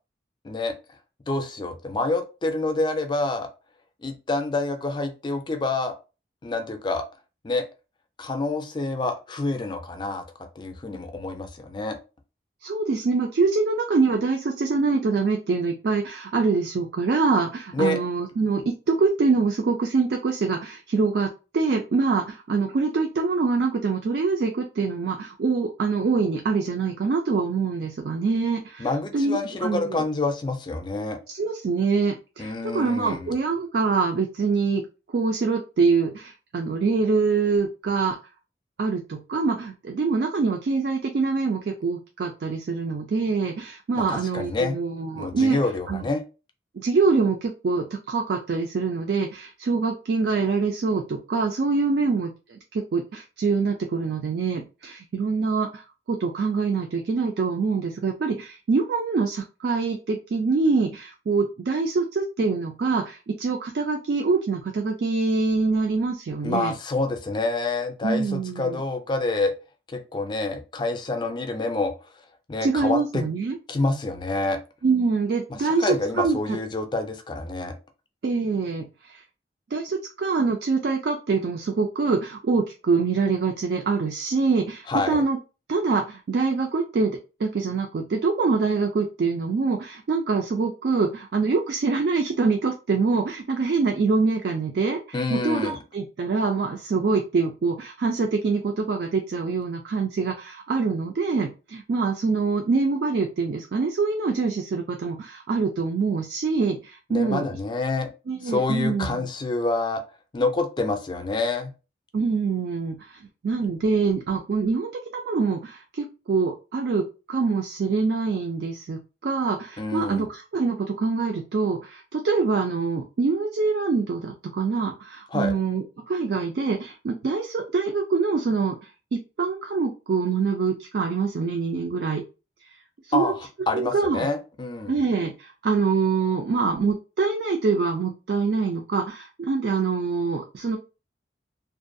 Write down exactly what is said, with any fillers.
ね、どうしようって迷ってるのであれば、一旦大学入っておけば、なんていうか、ね、可能性は増えるのかなとかっていうふうにも思いますよね。そうですね、まあ、求人の中には大卒じゃないとダメっていうのいっぱいあるでしょうから、あね、の、その、言っとくっていうのもすごく選択肢が広がって、まあ、あの、これといったものがなくても、とりあえず行くっていうのも、まあ、おあの、大いにありじゃないかなとは思うんですがね。間口はとにあの広がる感じはしますよね。しますね。うーだからまあ、ん。親が別にこうしろっていう、あの、レールがあるとか、まあ、でも中には経済的な面も結構大きかったりするので、まあ、あまあ確かにね。もの、ね、う授業料あの、がね。授業料も結構高かったりするので、奨学金が得られそうとか、そういう面も結構重要になってくるのでね、いろんなことを考えないといけないとは思うんですが、やっぱり日本の社会的に、こう、大卒っていうのが、一応肩書き大きな肩書きになりますよまあね。そうですね。う大卒かん。どうかで結構ね、会社の見る目もね、違いま変わってすよね。きますよね。うん。で、まあ社大会が今卒かみたいそういう状態ですからね。ええ。大卒か、あの、中退かっていうのもすごく大きく見られがちであるし、また、あはい。の、ただ大学ってだけじゃなくって、どこの大学っていうのも、なんかすごく、あの、よく知らない人にとっても、なんか変な色眼鏡で、うもう東大っーん。て言ったら、まあ、すごいっていう、こう、反射的に言葉が出ちゃうような感じがあるので、まあ、その、ネームバリューっていうんですかね、そういうのを重視する方もあると思うし、ね、まもだね、う、ね、そういううん。慣習は残ってますよね。うーん。なんで、あ、こう日本的なものも結構あるかもしれないんですが、うーまあ、あの、ん。海外のこと考えると、例えば、あの、ニュージーランドだったかな、あはい。の、海外で、ま、大そ大学のその一般科目を学ぶ期間ありますよね、にねんぐらい。その期ああ、ありますよ間がね。うん。ええ、あの、まあ、もったいないと言えばもったいないのか、なんで、あの、その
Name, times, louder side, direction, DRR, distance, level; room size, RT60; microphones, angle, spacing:
voice 1, 1.3-3.5 4.0-5.9 6.4-7.1 7.4-7.6 8.2-10.2 10.6-12.0 17.7-18.0 28.8-31.2 32.4-33.3 44.0-44.8 45.1-46.2 66.4-69.5 69.9-71.9 72.5-73.2 73.7-74.6 75.6-77.7 84.9-85.2 95.1-95.8 107.1-108.1 108.4-110.0 110.3-111.7 119.8-120.3 125.3-125.5 133.1-133.3 133.7-135.0, left 2 dB, 25° left, 6 dB, 0.4 m, -27 dB
voice 2, 12.6-21.3 21.5-28.9 29.1-30.0 31.3-38.2 38.8-45.6 45.9-46.1 46.8-55.8 56.1-66.7 68.0-68.8 72.6-73.6 74.8-76.6 78.2-79.2 79.7-85.4 85.7-107.5 108.3-109.3 112.1-128.8 129.1-132.2 133.0-133.3 133.7-134.3 134.9-140.8, right 4 dB, 65° right, 3 dB, 0.4 m, -25 dB
2.5 x 2.2 x 2.5 m, 0.31 s
head